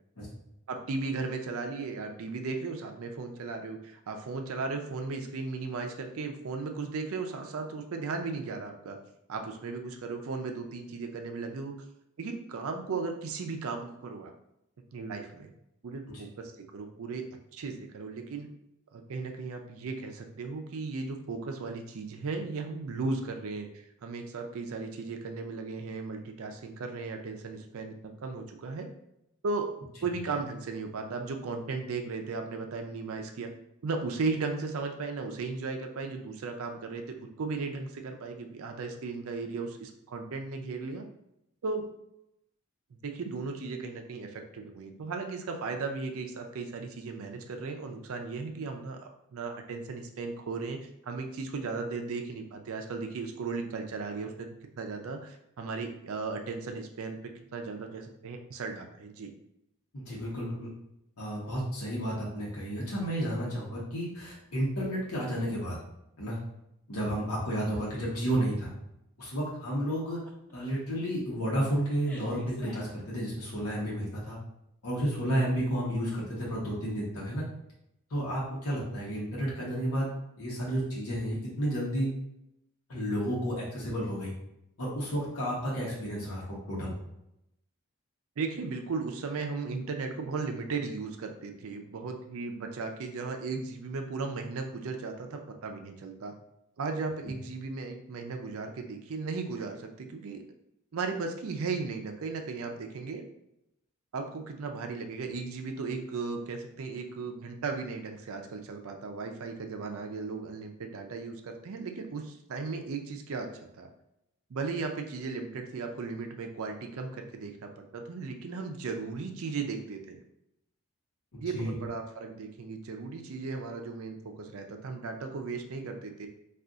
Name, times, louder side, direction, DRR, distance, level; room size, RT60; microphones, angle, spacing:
voice 1, 0.7-9.0 9.3-11.7 12.2-14.3 14.9-15.5 15.8-17.3 17.5-18.5 18.9-28.9 29.4-29.7 30.0-33.5 33.8-41.0 41.6-41.9 42.9-50.8 51.0-54.5 54.8-59.3 88.4-96.3 96.8-100.4 100.9-103.2 104.1-113.5 113.8-113.9 114.5-120.2 121.4-126.3, right 4 dB, 75° right, 4 dB, 0.4 m, -36 dB
voice 2, 59.9-60.7 61.2-65.8 66.2-66.4 66.9-68.7 69.2-70.2 70.5-74.4 74.8-77.4 78.1-80.1 80.4-82.1 82.9-84.3 84.8-86.9 121.3-121.7, equal, 90° left, -5 dB, 0.9 m, -32 dB
sound 1, 70.2-70.5 70.9-71.2 72.0-73.5, left 1 dB, 10° left, 0.4 m, -50 dB
3.7 x 2.4 x 2.3 m, 0.83 s
head